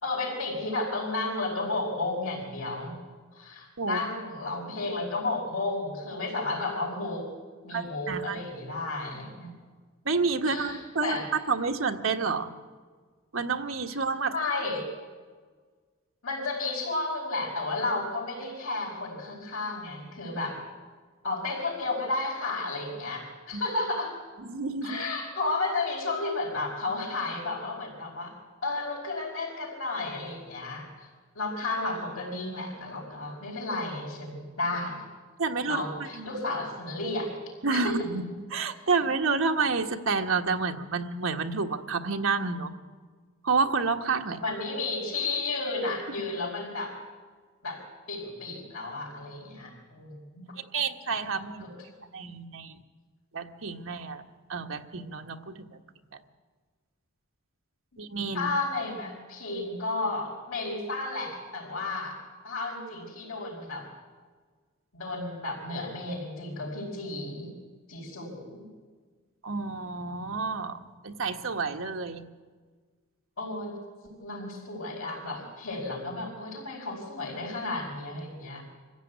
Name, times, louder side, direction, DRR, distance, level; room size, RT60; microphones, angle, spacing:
voice 1, 0.0-2.9 3.3-7.3 7.6-9.5 10.4-11.3 14.3-14.9 16.2-20.6 21.2-24.1 24.8-28.4 28.6-31.1 31.3-35.0 35.7-38.0 44.4-47.0 47.6-47.8 48.1-50.5 51.6-51.7 58.3-62.2 62.4-63.9 64.9-67.5 67.9-68.6 73.4-73.8 74.2-78.6, left 2 dB, 70° left, -6 dB, 5.7 m, -32 dB
voice 2, 7.7-8.4 10.0-12.5 13.3-14.3 23.5-23.6 24.4-25.0 35.4-36.4 37.6-38.2 38.5-42.7 43.4-44.4 50.7-51.6 52.1-52.8 53.3-54.2 54.5-55.7 58.0-58.5 69.4-72.3, right 4 dB, 70° right, 4 dB, 1.5 m, -29 dB
26.0 x 15.5 x 9.5 m, 1.5 s
head